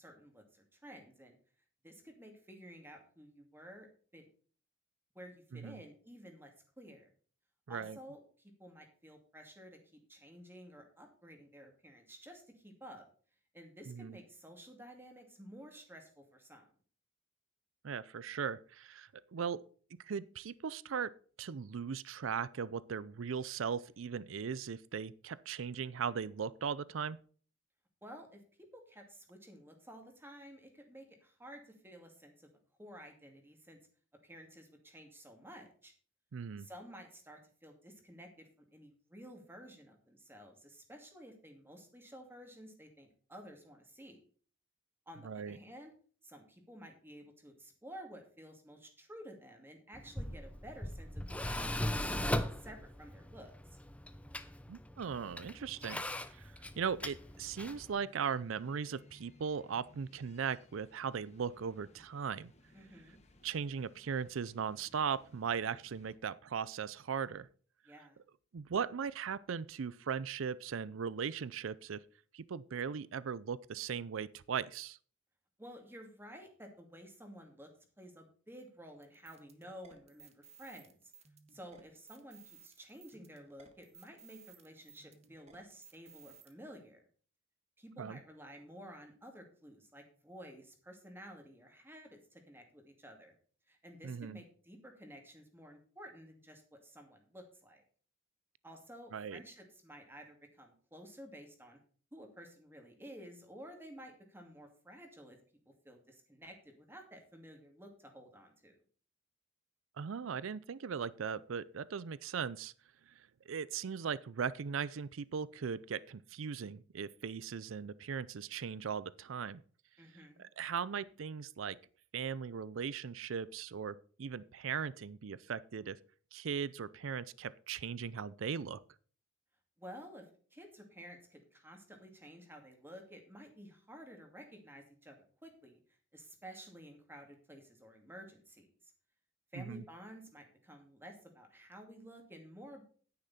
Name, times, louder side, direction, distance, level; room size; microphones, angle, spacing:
voice 1, 0.0-1.4 1.8-3.9 4.1-4.3 5.1-7.1 7.7-13.0 13.5-16.7 28.0-32.5 32.8-33.8 34.2-35.9 36.6-44.2 45.1-45.9 46.2-53.8 62.7-63.2 67.9-68.2 75.6-77.7 78.0-81.1 81.5-87.0 87.8-93.3 93.7-97.8 98.6-101.8 102.1-105.4 105.7-108.7 120.0-120.4 129.8-130.3 130.5-135.2 135.4-135.8 136.1-138.7 139.5-142.8, equal, 10° right, 2.3 m, -53 dB
voice 2, 7.7-8.0 13.9-14.2 17.8-19.6 20.0-21.1 21.4-27.2 36.3-36.7 45.2-45.6 54.7-62.5 63.4-67.5 68.5-72.0 72.3-75.0 88.0-88.2 94.0-94.4 99.1-99.4 110.0-112.7 113.1-119.6 120.4-121.8 122.1-126.0 126.3-128.8 139.6-139.8, right 6 dB, 80° right, 0.5 m, -38 dB
Tools, 49.9-57.9, left 1 dB, 5° left, 0.6 m, -39 dB
sound 1, 56.6-66.2, left 2 dB, 35° left, 1.3 m, -63 dB
sound 2, 79.0-86.5, right 6 dB, 35° right, 1.4 m, -59 dB
10.0 x 9.8 x 4.2 m
head